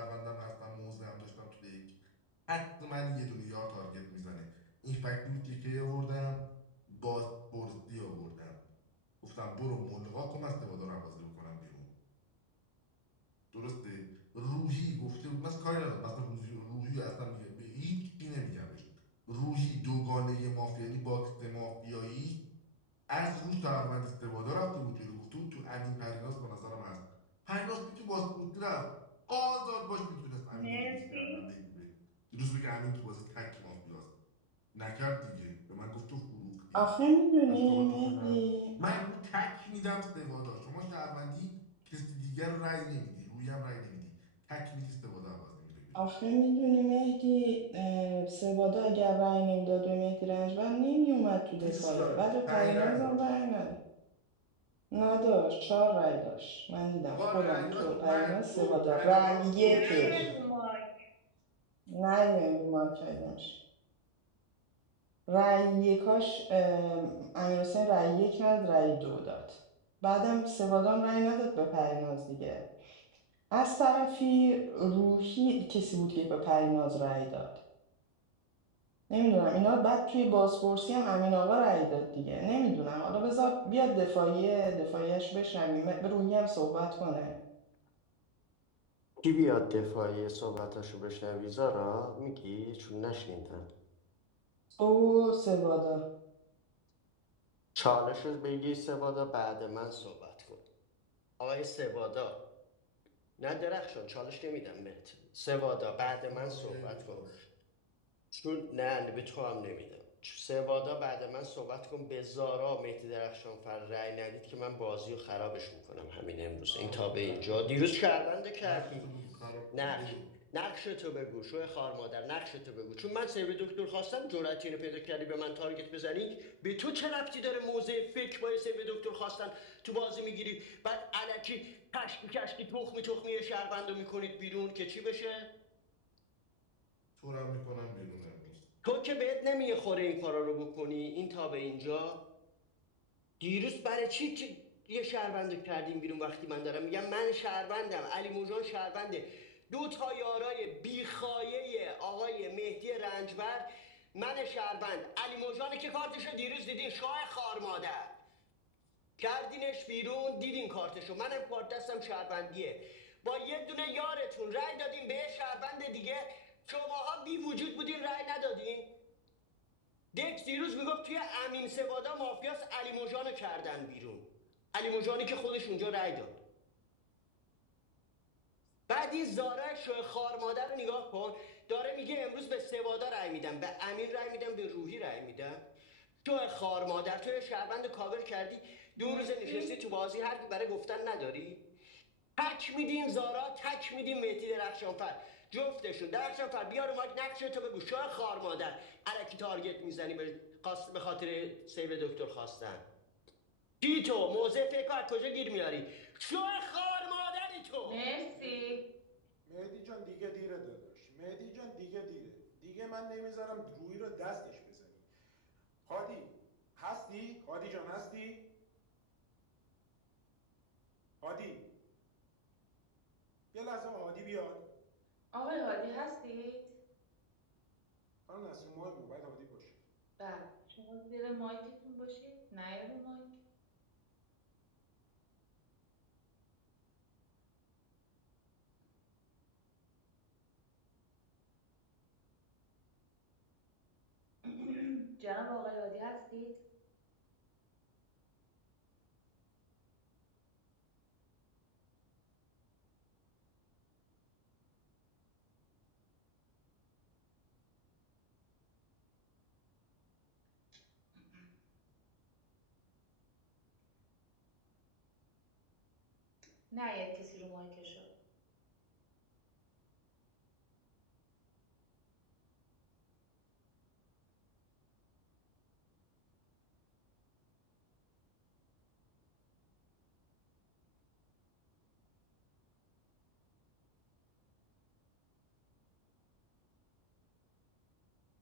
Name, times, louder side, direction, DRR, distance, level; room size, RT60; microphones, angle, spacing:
voice 1, 0.0-1.8 2.5-4.4 4.8-6.4 6.9-7.2 7.5-8.5 9.2-11.8 13.5-14.0 14.3-18.8 19.3-22.3 23.1-27.0 27.5-28.8 29.3-31.9 32.3-34.1 34.7-36.8 37.7-38.4 38.8-41.5 41.9-44.1 44.5-45.8 51.6-52.2 52.5-53.4 57.1-60.4 106.0-107.2 116.7-116.9 117.2-117.4 117.6-117.8 118.6-120.2 137.2-138.5, equal, 20° left, -4 dB, 1.9 m, -39 dB
voice 2, 30.5-31.4 59.6-61.1 189.0-189.7 207.8-208.8 225.3-226.6 230.2-230.4 230.8-233.2 244.4-246.5 261.3-261.5 266.7-268.0, right 1 dB, 30° right, -1 dB, 1.7 m, -41 dB
voice 3, 36.7-38.7 45.9-53.8 54.9-60.2 61.9-63.5 65.3-69.6 70.0-73.0 73.5-77.5 79.1-87.3 94.8-96.0, right 5 dB, 85° right, 1 dB, 1.2 m, -30 dB
voice 4, 89.2-93.7 97.8-100.6 101.4-102.4 103.4-107.2 108.3-119.1 119.7-120.2 120.5-135.5 138.8-142.2 143.4-144.6 144.9-158.1 159.2-168.8 170.1-174.2 174.7-176.3 178.9-192.0 192.4-200.3 200.6-202.8 203.8-208.0, left 4 dB, 50° left, 7 dB, 0.7 m, -37 dB
voice 5, 208.3-208.7 209.5-215.3 215.9-216.3 216.8-218.4 221.2-221.6 223.5-224.5 228.3-229.7, right 3 dB, 70° right, 2 dB, 1.5 m, -46 dB
10.5 x 4.9 x 2.9 m, 0.81 s
omnidirectional pair, 1.3 m